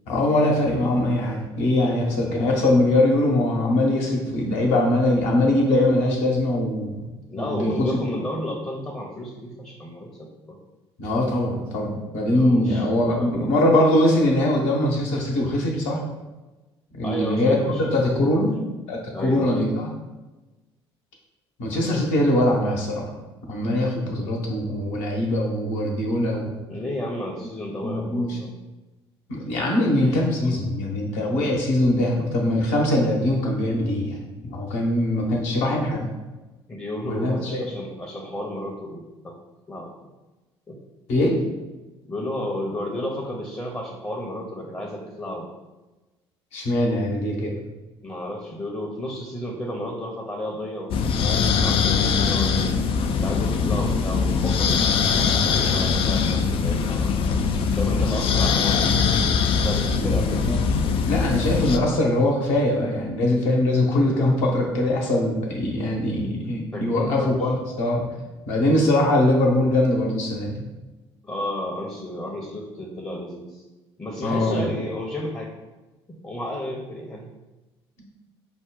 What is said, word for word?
اه ولا فارق معاهم اي حاجه. ايه يعني يخسر؟ كان هيخسر مليار يورو، ما هو عمال يصرف في لعيبه، عمال عمال يجيب لعيبه ملهاش لازمه و... لا وبيخش. وفوقكم من دوري الابطال طبعا، فلوس كتير فشخ لما يكسب برضه. اه طبعا طبعا. اه بعدين مش هو مره برضه وصل النهائي قدام مانشستر سيتي وخسر، صح؟ ايوه اللي هي فاكر الفتره بتاعت مانشستر الكورونا، سيتي. بتاعت ايوه الكورونا دي، ايوه. صح؟ مانشستر سيتي هي اللي ولع بقى الصراحه، عمال ياخد بطولات و- ولاعيبه وجوارديولا ليه يا عم السيزون ده وقع خالص ومرموش. اهو. يا عم من كام سيزون يعني؟ انت وقع السيزون ده؟ طب ما الخمسه اللي قبليهم كان بيعمل ايه يعني؟ ما هو كان ما كانش راعي حد. بيقولوا ولا انت مشي شايف عشان عشان حوار مراته بتاعت الخلع. ايه؟ بيقولوا جوارديولا فقد الشغف عشان حوار مراته، كانت عايزه تخلعه. اشمعنى يعني ليه كده؟ ما اعرفش، بيقولوا في نص السيزون كده مراته رفعت عليه قضيه ومش عارف قعد يقول ان هو كانت عايزه تخلعه وبتاع، وفقد الشغف عشان كده سايبها. تقريبا ده اثر على الماتش، فرق كبير قوي. لا انا شايف ان اصلا اللي هو كفايه بقى يعني، لازم فاهم، لازم كل كام فتره كده يحصل يعني تجديد يوقفوا ماشي. خالص، اه. بعدين الصراحه ليفربول جامده برضه السنه دي. اه ارنس ارن سلوت طلع لذيذ، بس بحسه اه يعني هو مش بيعمل حاجه، هو مع الفريق حلو.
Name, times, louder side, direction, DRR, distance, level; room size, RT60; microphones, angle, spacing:
voice 1, 0.1-7.1 7.4-7.9 11.0-16.0 17.0-18.6 18.9-19.9 21.6-23.1 23.5-26.6 27.8-28.4 29.3-36.1 37.0-37.6 41.1-41.4 46.5-47.6 53.6-53.7 60.0-60.7 61.0-68.1 68.5-70.6 74.2-74.7, left 1 dB, 60° left, -1 dB, 1.0 m, -22 dB
voice 2, 7.3-10.6 12.3-13.7 17.0-18.5 19.1-19.7 26.7-28.5 36.7-39.4 39.7-40.1 40.7-40.8 42.1-45.5 48.0-51.2 51.6-52.7 53.2-54.8 55.4-57.2 57.8-59.0 59.6-60.7 66.7-67.3 71.2-73.6 74.0-75.5 76.1-77.3, left 1 dB, 15° left, -2 dB, 0.8 m, -32 dB
sound 1, 50.9-61.8, left 5 dB, 40° left, 0.4 m, -22 dB
5.8 x 2.2 x 3.8 m, 1.1 s
figure-of-eight pair, 55°, 14 cm